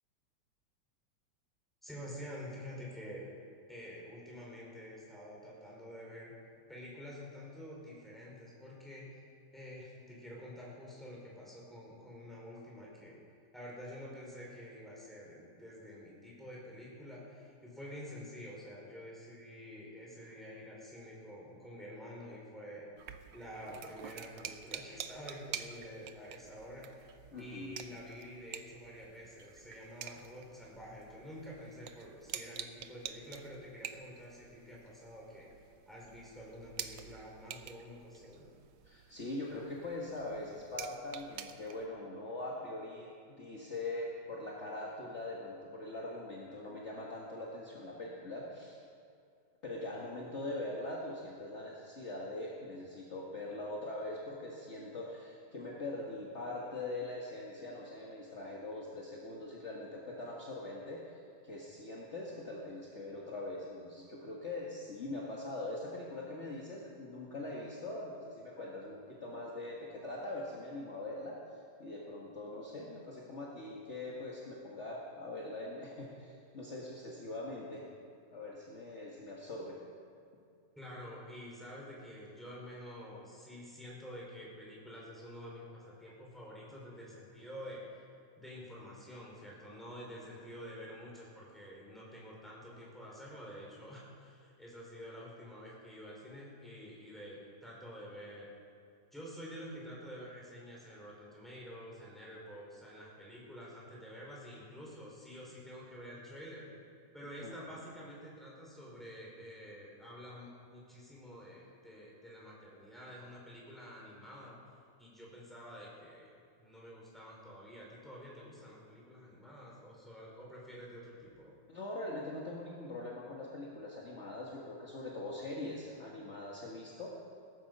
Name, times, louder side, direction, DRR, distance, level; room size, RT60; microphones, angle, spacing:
voice 1, 1.8-3.3 3.7-6.3 6.7-9.2 9.5-13.2 13.5-22.9 23.3-35.5 35.9-38.5 80.7-88.0 88.4-98.5 99.1-106.7 107.1-114.6 115.0-121.6, equal, ahead, -5 dB, 5.0 m, -48 dB
sound 1, 23.0-41.9, right 9 dB, 80° right, 1.4 m, -48 dB
voice 2, 27.3-27.8 38.8-43.1 43.4-48.8 49.6-77.8 78.3-79.8 107.4-107.6 121.7-127.1, left 2 dB, 40° left, -4 dB, 2.0 m, -42 dB
17.0 x 14.5 x 5.5 m, 2.4 s
omnidirectional pair, 1.9 m